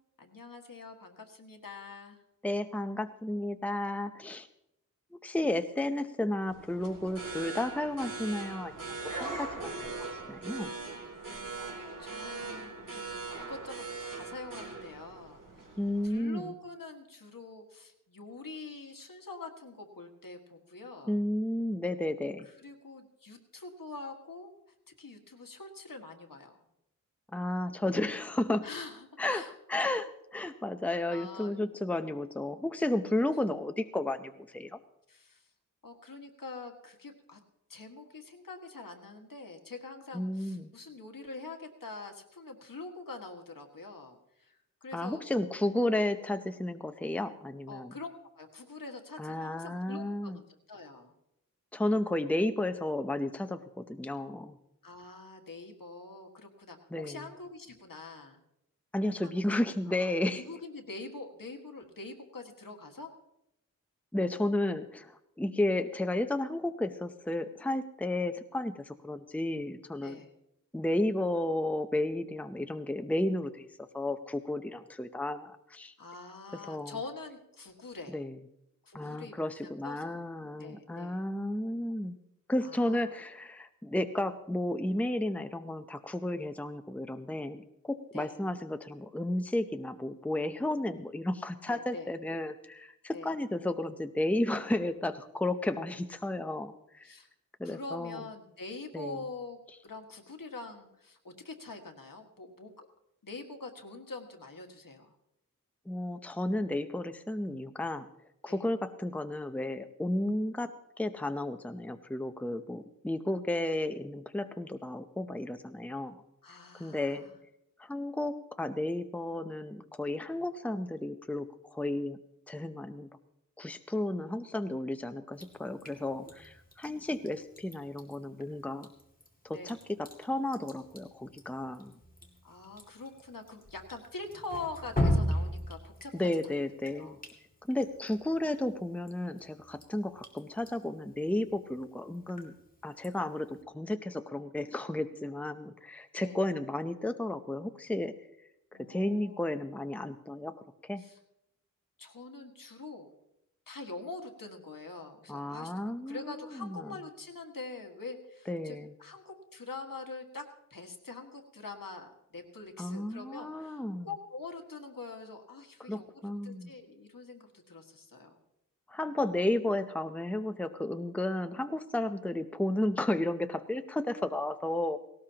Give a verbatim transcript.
안녕하세요. 반갑습니다. 네, 반갑습니다. 혹시 에스엔에스나 블로그 둘 다 사용하시나요? 아니면 뭐 한 가지만 사용하시나요? 저는 좀 이것저것 다 사용하는데요. 음. 블로그는 주로 요리 순서 같은 거 볼 때 보고요. 음 네네네. 그리고 유튜브하고 특히 유튜브 쇼츠를 많이 봐요. 아 저도요. 맞아요. 유튜브 아 쇼츠 많이 보죠. 혹시 그 블로그는 어디 거 많이 보세요? 어 그러니까 그게 아 제목이 생각이 잘 안 나는데 제가 항상 음. 무슨 요리를 해야겠다 싶으면 블로그가 나오더라고요. 아 그래서 혹시 그럼 구글에 찾으시는 거세요? 어 아니면 그런가 봐요. 구글에서 찾으면 항상 블로그가 아. 먼저 떠요. 저는 거의 네이버에서 많이 찾아보거든요. 아 네이버. 그렇구나. 혹시 네. 한국이시구나. 아니요. 저 한 아 미국인데 미국인데 네이버 네이버를 네이버까지 들어가서? 네 저는 이게 제가 예전에 한국에 있었을 살 때 습관이 돼서 그런지 저는 네. 네이버 메일이랑 뭐 이런 게 메인으로 돼 있어서 구글이랑 둘 다. 아 그래서 저는 구글에, 네. 아 구글에 일단 떠서 그러시구나. 네 네. 아. 그래서 저는 아 내가 뭐 이메일이나 이런 거는 다 구글 계정이고 뭐 이런데 꼭 네. 말씀하신 것처럼 뭐 음식이나 뭐 뭐의 효능 뭐 이런 거 찾을 네네. 때는 습관이 네. 돼서 그런지 네이버에다가 그렇게 많이 쳐요. 그래서 그러면 네. 네이버랑 구글이랑 어떻게 차이가 나요? 뭐 뭐가 네이버가 좋은 점 좀 알려주세요. 어 저는 네이버를 쓰는 이유가 네. 구글 같은 거는 왜 온갖 게 다 나오잖아요. 블로그 뭐 미국에 있는 플랫폼도 나오고 막 이러잖아요. 근데 아. 한국 아 네이버는 거의 한국 사람들이 블로그 거의 제 생각에는 막 구십 프로는 한국 사람들이 올리지 않을까 싶어요. 그래서 한식 레시피나 이런 거는 뭔가 더 네. 찾기가 편하더라고요, 거기가. 아 그렇구나. 그럼 약간 필터가 돼서 나오니까 복잡하지가 네네네. 않겠네요. 근데 구글에도 보면은 제가 같은 거 가끔 찾아보면 네이버 블로그가 은근 아 제가 아무래도 검색해서 그런 게 거겠지만 제 네. 거에는 많이 뜨더라고요. 혹시 그 제이님 어. 거에는 많이 안 떠요, 그렇게? 저는 주로 다 영어로 뜨는 거예요. 그래서 아 씨 그 그래 가지고 아. 한국말로 치는데 왜 이제 네. 한국 드라마를 딱 베스트 한국 드라마 넷플릭스 그러면 아. 꼭 영어로 뜨는 거예요. 그래서 '아 왜 영어로 그렇구나. 뜨지?' 이런 생각도 들었었어요. 한번 네이버에 다음에 해 보세요. 그 은근 한국 사람들이 보는 거 이런 게 다 필터돼서 나와서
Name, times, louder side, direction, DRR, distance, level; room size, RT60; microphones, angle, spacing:
voice 1, 0.2-2.2 11.4-11.7 12.0-15.8 16.0-21.2 22.4-24.5 25.0-26.6 28.6-29.5 31.1-31.5 33.0-33.1 35.1-35.5 35.8-37.4 37.7-45.3 47.7-51.1 54.8-58.4 59.2-59.3 59.9-63.1 70.0-70.3 76.0-78.2 78.8-80.2 80.6-81.2 82.6-83.1 88.1-88.4 91.7-92.1 93.1-93.3 97.0-97.3 97.6-102.9 103.2-105.1 108.5-108.6 116.4-117.3 129.5-129.8 132.4-136.5 136.8-137.2 146.2-146.4 148.7-149.6 151.0-151.2 152.0-153.1 153.7-155.7 156.1-166.1 166.4-168.4, left 3 dB, 70° left, 3 dB, 1.8 m, -45 dB
voice 2, 2.4-4.5 5.2-10.7 15.8-16.5 21.1-22.5 27.3-28.7 29.2-29.4 29.7-34.8 40.1-40.7 44.9-47.9 49.2-50.4 51.7-54.6 56.9-57.2 58.9-60.4 64.1-70.2 70.7-75.9 76.7-76.9 78.1-78.4 78.9-82.1 82.5-97.1 97.6-98.2 98.9-99.2 105.9-108.1 108.4-110.7 111.0-116.2 116.8-117.2 117.8-122.2 122.5-123.1 123.6-128.9 129.4-131.9 136.1-137.2 137.7-142.5 142.8-148.1 148.8-150.6 150.8-151.0 155.3-156.8 158.5-158.9 162.8-164.1 165.9-166.7 168.9-175.0, left 1 dB, 5° left, 9 dB, 0.7 m, -33 dB
sound 1, 6.5-16.1, right 3 dB, 65° right, 3.2 m, -40 dB
Drip, 125.3-143.6, equal, 25° left, 2.3 m, -39 dB
18.0 x 18.0 x 2.9 m, 0.81 s
wide cardioid pair, 80°, 34 cm